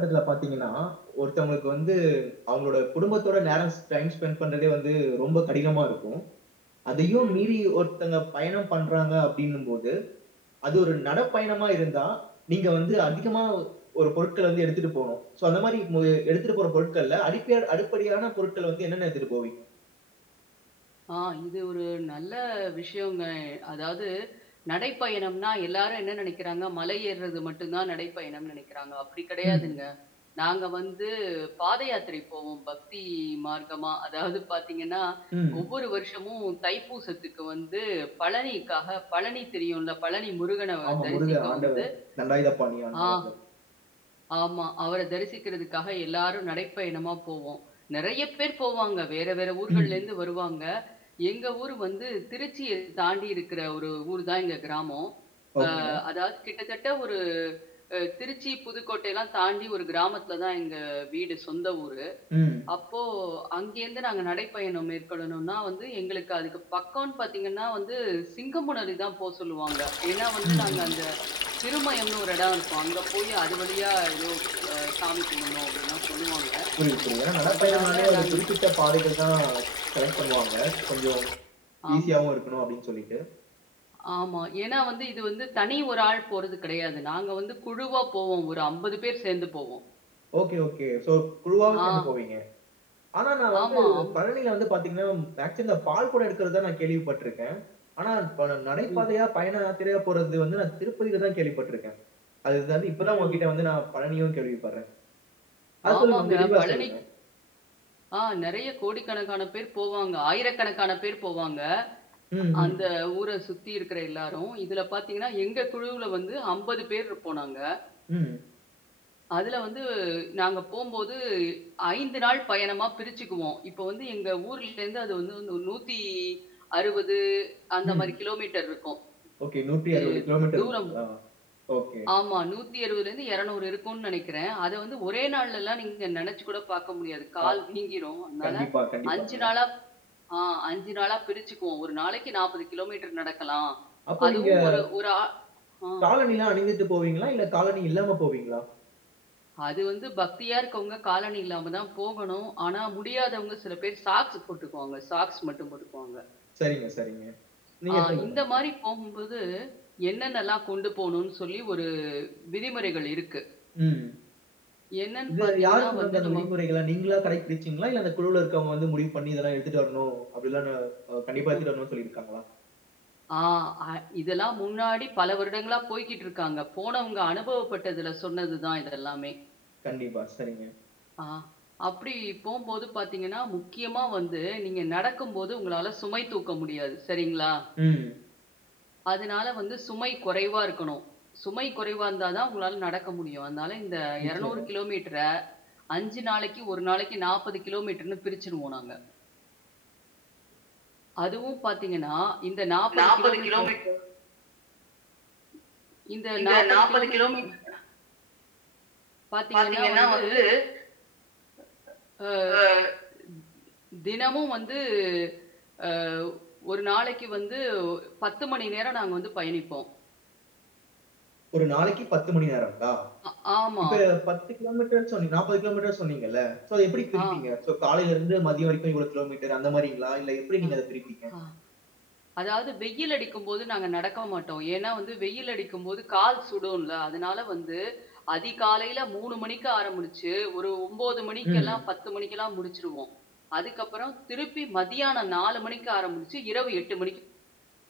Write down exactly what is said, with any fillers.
இதுல பார்த்தீங்கன்னா, ஒருத்தவங்களுக்கு வந்து அவங்களோட குடும்பத்தோட நேரம் டைம் ஸ்பெண்ட் பண்றதே வந்து ரொம்ப கடினமா இருக்கும். அதையும் ம். மீறி ஒருத்தங்க பயணம் பண்றாங்க அப்படின்னும்போது, அது ஒரு நடைப்பயணமா இருந்தா, நீங்க வந்து அதிகமா ஒரு பொருட்கள வந்து எடுத்துட்டு போணும். சோ அந்த மாரி மு எடுத்துட்டு போற பொருட்கள்ல அடிப்படை அடிப்படையான பொருட்கள் வந்து என்னென்ன எடுத்துட்டு போவீங்க? ஆ இது ஒரு நல்ல விஷயங்க. அதாவது நடைப்பயணம்னா எல்லாரும் என்ன நினைக்கிறாங்க, மலை ஏறுறது மட்டும் தான் நடைப்பயணம்னு நினைக்கிறாங்க. அப்படி ம். கிடையாதுங்க. நாங்க வந்து பாத யாத்திரை போவோம் பக்தி மார்க்கமா. அதாவது பார்த்தீங்கன்னா, ம். ஒவ்வொரு வருஷமும் தைப்பூசத்துக்கு வந்து பழனிக்காக பழனி தெரியும்ல, பழனி முருகன ஆமா. தரிசிக்க முருகன் வந்து ஆண்டவர். தண்டாயுதபாணி ஆ ஆண்டவர். ஆமா. அவர தரிசிக்கிறதுக்காக எல்லாரும் நடைப்பயணமா போவோம். நெறைய பேர் போவாங்க. வேற வேற ம். ஊர்கள்லேருந்து வருவாங்க. எங்க ஊர் வந்து திருச்சிய தாண்டி இருக்கிற ஒரு ஊர் தான் எங்க கிராமம். அ ஓகேங்க. அதாவது கிட்டத்தட்ட ஒரு அ திருச்சி, புதுக்கோட்டையெல்லாம் தாண்டி ஒரு கிராமத்துல தான் எங்க வீடு, சொந்த ஊரு. ம். அப்போ அங்கேருந்து நாங்க நடைப்பயணம் மேற்கொள்ளணும்னா வந்து எங்களுக்கு அதுக்கு பக்கம்ன்னு பார்த்தீங்கன்னா வந்து சிங்கமுனரி தான் போ சொல்லுவாங்க. ஏன்னா வந்து நாங்க ம். அந்த திருமயம்னு ஒரு இடம் இருக்கும். அங்க போய் அது வழியா ஏதோ அ சாமி கும்பிடணும் அப்படின்லாம் சொல்லுவாங்க. புரியுது, புரியுது. ஏன்னா அதனால நடைப்பயணம்னாலே ஒரு நாங்க குறிப்பிட்ட பாதைகள் தான் செலக்ட் பண்ணுவாங்க. கொஞ்சம் ஆமா. ஈஸியாவும் இருக்கணும் அப்படின்னு சொல்லிட்டு. ஆமா. ஏன்னா வந்து இது வந்து தனி ஒரு ஆள் போறது கிடையாது. நாங்க வந்து குழுவா போவோம். ஒரு ஐம்பது பேர் சேர்ந்து போவோம். Okay, okay. சோ குழுவாவே ஆ, சேர்ந்து போவீங்க. ஆனா நான் வந்து ஆமா. அம் பழனில வந்து பார்த்தீங்கன்னா, மேக்ஸிமம் இந்த பால் குடம் எடுக்கிறத நான் கேள்விப்பட்டுருக்கேன். ஆனா ப ம், நடைபாதையா, பயண யாத்திரையா போறது வந்து நான் திருப்பதியில தான் கேள்விப்பட்டுருக்கேன். அது வந்து இப்ப தான் ம். உங்ககிட்ட வந்து நான் பழனியும் கேள்விப்படுறேன். அத சொல்லுங்க. ஆமாங்க. விரிவா பழனி சொல்லுங்க. ஆ நெறைய கோடிக்கணக்கான பேர் போவாங்க. ஆயிரக்கணக்கான பேர் போவாங்க. ம், அந்த ம். ஊர சுத்தி இருக்கிற எல்லாரும். இதுல பார்த்தீங்கன்னா, எங்க குழுவுல வந்து ஐம்பது பேர் இருப்போம் நாங்க. ம். அதுல வந்து நாங்க போம்போது ஐந்து நாள் பயணமா பிரிச்சுக்குவோம். இப்போ வந்து எங்க ஊர்லேருந்து அது வந்து வந்து நூத்தி அறுபது அந்த மாரி ம். கிலோமீட்டர் இருக்கும். ஓகே. நூற்றி எ அறுபது கிலோமீட்டர் தூரம். இருக்குங்களா? ஓகே. ஆமா. நூத்தி அறுபதிலேருந்து இருநூறு இருக்கும்னு நெனைக்கிறேன். அத வந்து ஒரே நாள்லலாம் நீங்க நெனச்சு கூட பார்க்க முடியாது. ஆ கால் வீங்கிரும். அதனால கண்டிப்பா, ஐந்து கண்டிப்பாங்க. நாளா ஆ ஐந்து நாளா பிரிச்சுக்குவோம். ஒரு நாளைக்கு நாற்பது கிலோமீட்டர் நடக்கலாம். அப்போ நீங்க அதுவும் ஒரு ஒரு ஆ ஆ காலணிலாம் அணிந்துட்டு போவீங்களா? இல்ல காலணி இல்லாம போவீங்களா? அது வந்து பக்தியா இருக்கவங்க காலணி இல்லாம தான் போகணும். ஆனா முடியாதவங்க சில பேர் சாக்ஸ் போட்டுக்குவாங்க. சாக்ஸ் மட்டும் போட்டுக்குவாங்க. சரிங்க, சரிங்க. ஆ நீங்க சொல்லுங்க. இந்த மாரி போகும்போது என்னென்னலாம் கொண்டு போணும்னு சொல்லி ஒரு விதிமுறைகள் இருக்கு. ம். என்னன்னு இது யாரு பார்த்தீங்கன்னா கொண்டு வந்து வந்து அந்த நம்ம விதிமுறைகள நீங்களா கடைப்பிடிச்சீங்களா? இல்ல அந்த குழுவுல இருக்கவங்க வந்து முடிவு பண்ணி இதெல்லாம் எடுத்துட்டு வரணும். அப்படிலாம் ந அ கண்டிப்பா எடுத்துட்டு வரணும்னு சொல்லியிருக்காங்களா? ஆ அ இதெல்லாம் முன்னாடி பல வருடங்களா போய்க்கிட்டு இருக்காங்க. போனவங்க அனுபவப்பட்டதுல சொன்னது தான் இதெல்லாமே. கண்டிப்பா. சரிங்க. ஆ அப்படி போம்போது பார்த்தீங்கன்னா, முக்கியமா வந்து நீங்க நடக்கும்போது உங்களால சுமை தூக்க முடியாது. சரிங்களா? ம். அதனால வந்து சுமை குறைவா இருக்கணும். சுமை குறைவா இருந்தா தான் உங்களால நடக்க முடியும். அதனால இந்த இருநூறு நிச்சயமா. கிலோமீட்டர ஐந்து நாளைக்கு, ஒரு நாளைக்கு நாற்பது கிலோமீட்டர்ன்னு பிரிச்சுருவோம் நாங்க. அதுவும் பார்த்தீங்கன்னா, இந்த நாற்பது நாற்பது கிலோமீட்டர் கிலோமீட்டர் இந்த இந்த நாற்பது நாற்பது கிலோமீட்டர் கிலோமீட்டர் பார்த்தீங்கன்னா பார்த்தீங்கன்னா வந்து வந்து அ அ தினமும் வந்து அ ஒரு நாளைக்கு வந்து பத்து மணி நேரம் நாங்க வந்து பயணிப்போம். ஒரு நாளைக்கு பத்து மணி நேரங்களா? அ ஆமா. இப்ப பத்து கிலோமீட்டர் சொன்னீங்க நாற்பது கிலோமீட்டர் சொன்னீங்கல்ல. சோ அத எப்படி ஆ, பிரிப்பீங்க? சோ காலையில இருந்து மதியம் வரைக்கும் இவ்வளோ கிலோமீட்டர் அந்த மாரிங்களா? இல்ல எப்படி ஆ, நீங்க அத பிரிப்பீங்க? ஆ. அதாவது வெயில் அடிக்கும்போது நாங்க நடக்க மாட்டோம். ஏன்னா வந்து வெயில் அடிக்கும்போது கால் சுடும்ல. அதனால வந்து அதிகாலையில மூன்று மணிக்கு ஆரம்பிச்சு, ஒரு ஒன்பது மணிக்கெல்லாம் ம். பத்து மணிக்கெல்லாம் முடிச்சுருவோம். அதுக்கப்புறம் திருப்பி மதியானம் நான்கு மணிக்கு ஆரம்பிச்சு, இரவு எட்டு மணிக்கு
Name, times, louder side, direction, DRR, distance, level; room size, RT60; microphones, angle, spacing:
voice 1, 0.0-6.2 6.8-10.0 10.6-12.2 12.5-13.7 13.9-19.5 29.4-29.6 35.3-35.6 40.8-41.8 42.2-43.1 49.7-50.0 55.5-56.0 62.3-62.7 70.4-70.9 76.8-79.6 79.9-81.3 81.9-83.2 90.3-92.4 93.1-97.6 98.0-101.9 102.4-104.8 105.8-107.0 112.3-112.7 118.1-118.4 127.8-128.1 129.4-131.1 131.7-132.1 137.4-137.5 138.4-139.5 144.1-144.8 146.0-148.6 156.6-157.3 157.8-158.3 163.8-164.1 165.3-172.4 179.8-180.7 187.8-188.1 194.2-194.7 202.9-204.0 206.3-207.8 209.5-210.6 212.5-212.9 221.5-223.0 223.9-231.3 241.4-241.8, right 2 dB, 40° right, 2 dB, 1.2 m, -25 dB
voice 2, 21.1-24.3 24.7-29.9 30.4-35.1 35.5-41.2 41.4-41.9 42.9-43.2 44.3-47.6 47.9-50.8 51.2-55.1 55.6-57.6 57.9-62.1 62.7-71.2 71.6-76.7 77.4-78.4 81.8-82.1 84.0-89.8 91.7-92.0 93.5-94.2 98.9-99.0 103.0-103.5 105.8-106.9 108.1-111.9 112.5-117.8 119.3-126.4 126.7-129.0 129.9-130.9 132.1-138.7 139.1-139.7 140.3-143.8 144.2-145.3 145.8-146.1 149.6-156.2 157.9-159.7 160.0-163.4 164.9-166.5 171.5-171.6 173.3-179.3 181.2-181.4 181.8-187.7 189.0-191.0 191.3-195.4 195.9-199.0 201.2-203.7 206.1-206.6 206.9-207.2 209.3-210.4 212.2-212.6 213.3-213.4 213.9-215.3 215.8-216.3 216.6-219.9 223.4-224.0 227.1-227.4 230.6-230.7 231.3-231.5 232.4-237.9 238.3-243.1 243.5-247.2, equal, 10° left, 1 dB, 1.7 m, -30 dB
Stream, 69.7-81.3, left 5 dB, 25° left, 0.6 m, -32 dB
27.5 x 9.6 x 2.6 m, 0.62 s
head